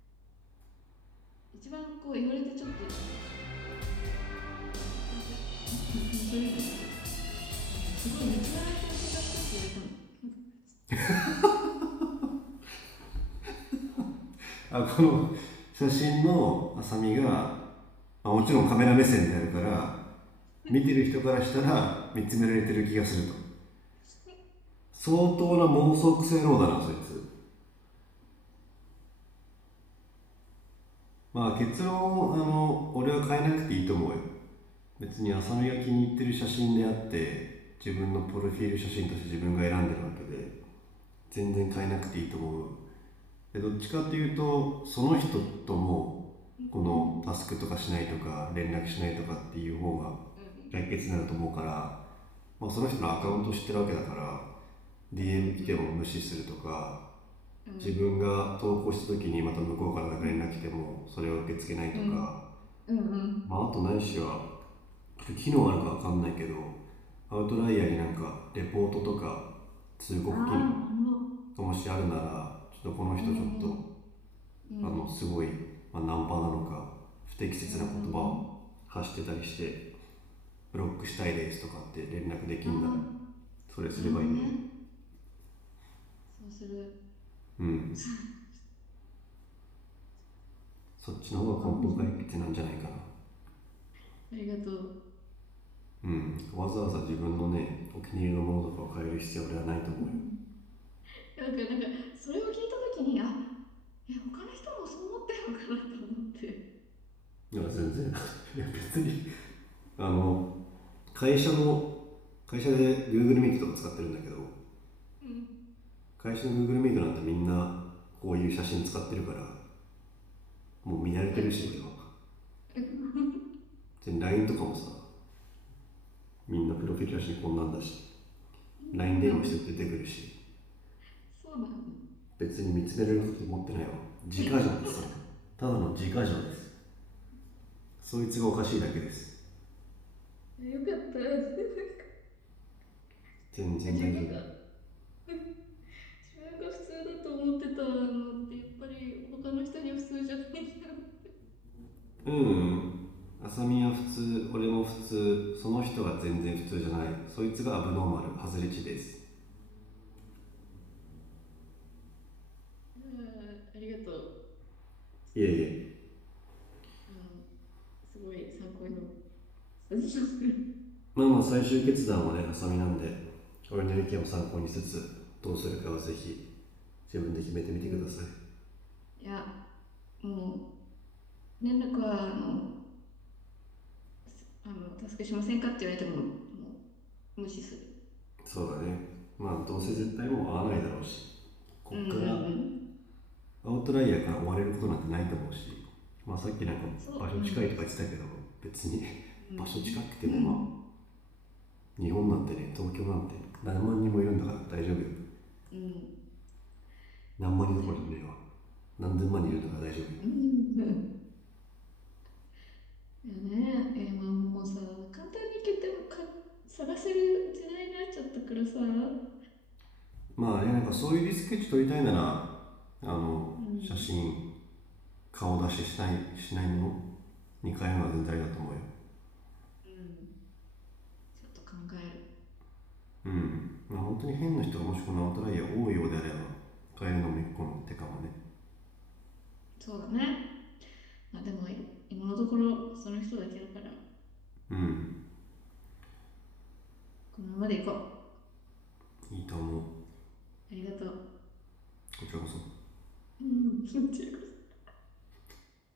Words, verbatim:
一番こう言われてちょっとそれすごい道の話をしてたって言われたのあ、この写真のあさみが、まあ、もちろんカメラ目線であるから見てる人からしたら見つめられてる気がすると。相当な妄想癖野郎だなそいつ。まあ結論あの俺は変えなくていいと思うよ。別にあさみが気に入ってる写真であって自分のプロフィール写真として自分が選んでるわけで全然変えなくていいと思う。でどっちかっていうとその人ともこのタスクとかしないとか連絡しないとかっていう方が解決になると思うから、まあ、その人のアカウントを知ってるわけだから ディーエム 来ても無視するとか、自分が投稿した時にまた向こうから連絡来てもそれを受け付けないとか、うんうんうん、まあ、あとないしは機能あるか分かんないけどアウトライヤーになんかレポートとか通告機能がもしあるならちょっとこの人ちょっと、うん、あのすごい、まあ、ナンパなのか不適切な言葉を発してたりしてブロックしたいですとかって連絡できんならそれすればいいね。そうする。うんそっちの方が根本解決なんじゃないかな。ありがとう。うん、わざわざ自分のねお気に入りのものとかを変える必要はないと思うよ。なんかなんかそれを聞いたときにあえ他の人もそう思ってるのかなと思って。いや全然いや別にあの会社の会社で Google Meet とか使ってるんだけど、うん、会社の Google Meet なんてみんなこういう写真使ってるからもう見慣れてるし俺は全然 ライン とかもさみんなプロフィール写真こんなんだし ライン 電話して出てくるし、そうなの別に見つめられると思ってないわ。自家情ですただの自家情です。そいつがおかしいだけです。よかった全然大丈夫。自分が普通だと思ってたのってやっぱり他の人には普通じゃないじゃん。うんあさみは普通、俺も普通、その人は全然普通じゃない。そいつがアブノーマル、外れ値です。あありがとう。いえいえ。すごい参考になる。まあまあ最終決断はね、あさみなんで、俺の意見を参考にしつつ、どうするかはぜひ自分で決めてみてください。いや、もう、連絡はあの、あの助けしませんかって言われても、もう無視する。そうだね。まあどうせ絶対もう会わないだろうし、こっからアウトライヤーから追われることなんてないと思うし、まあさっきなんか場所近いとか言ってたけど、別に場所近くてもまあ、日本なんてね、東京なんて何万人もいるんだから大丈夫よ。うん。何万人どころじゃねえわ。何千万人いるんだから大丈夫よ。うんいやね、えー、まあもうさ、簡単に言ってもか探せる時代になっちゃったからさ。まあね、なんかそういうリスケッチ撮りたいなら、あの、うん、写真、顔出ししない、しないもの、にかいめは全体だと思うよ。うん。ちょっと考える。うん。まあ本当に変な人がもしこのアウトライヤー多いようであれば、変えるのも一個の手かもね。そうだね。まあでも、今のところその人だけだから、うん、このままでいこう。いいと思う。ありがとう。こちらこそ。うん、こちらこそ。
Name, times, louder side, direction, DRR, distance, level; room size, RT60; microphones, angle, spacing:
voice 1, 1.6-2.9 5.1-5.4 5.7-6.9 7.7-9.9 10.2-10.3 18.4-18.5 20.6-21.0 24.0-24.3 35.3-35.5 45.3-45.5 46.6-47.2 49.3-49.4 50.4-50.7 53.0-53.6 55.2-55.8 57.7-58.0 60.2-60.4 61.9-62.2 62.9-63.3 70.3-71.2 73.2-73.8 74.7-75.0 77.6-78.4 82.6-83.1 83.9-84.5 86.4-86.9 87.9-88.3 91.3-92.1 93.9-94.9 97.1-97.2 100.0-100.5 101.0-103.5 104.1-106.6 112.7-112.8 115.2-115.5 121.2-121.7 122.7-123.4 128.8-129.4 131.0-131.1 131.4-131.9 133.1-133.3 134.4-134.9 140.6-141.9 143.5-144.4 145.3-145.4 145.8-151.0 162.9-164.3 165.4-165.6 167.1-167.4 168.1-169.1 169.9-170.6 177.8-178.1 179.2-179.4 180.2-180.6 181.6-182.6 184.6-186.3 186.5-186.7 187.4-187.8 189.8-190.1 191.9-192.7 197.1-197.7 199.4-200.0 200.2-200.6 205.7-206.1 206.9-207.2 207.7-207.9 209.3-209.6 210.2-211.0 212.5-212.8 213.2-216.3 216.7-219.1 223.6-224.1 229.8-230.3 231.7-232.2 239.8-240.4 240.8-241.8 242.1-243.9 247.4-248.0 250.7-251.1 253.4-254.5, left 3 dB, 50° left, 2 dB, 1.1 m, -35 dB
sound 1, 2.6-9.7, left 1 dB, 25° left, 1.5 m, -36 dB
voice 2, 10.9-12.4 12.6-17.5 18.2-20.0 20.7-23.4 24.9-27.2 31.3-34.3 35.0-37.5 37.8-40.5 41.3-42.8 43.5-46.1 46.7-50.2 50.7-51.9 52.6-54.4 55.1-57.0 57.8-62.3 63.5-64.4 65.2-66.7 67.3-69.4 70.0-70.6 71.6-72.5 72.8-73.7 74.8-75.6 75.9-76.9 77.4-78.3 78.9-79.8 80.7-83.0 83.7-84.4 87.6-88.0 91.0-93.0 96.0-100.1 107.5-109.5 110.0-110.5 111.1-111.9 112.5-114.5 116.2-117.7 118.2-119.6 120.8-121.9 124.0-125.0 126.5-128.0 128.9-130.3 132.4-135.1 135.6-136.7 138.0-139.3 143.5-144.3 151.8-151.9 152.2-159.1 165.3-165.7 171.2-173.3 173.7-175.1 175.4-176.4 177.1-178.3 188.4-189.0 189.4-191.2 191.8-192.4 193.6-195.8 196.3-199.3 199.6-200.5 202.0-205.1 207.4-208.4 209.0-210.2 220.4-222.4 223.0-223.5 223.8-224.4 225.3-227.0 227.6-228.9 233.2-236.5 236.9-238.3 244.7-245.1 249.3-249.9 252.1-252.6, equal, 10° left, 0 dB, 1.2 m, -31 dB
8.8 x 3.7 x 4.1 m, 1.0 s
cardioid pair, 110°, 17 cm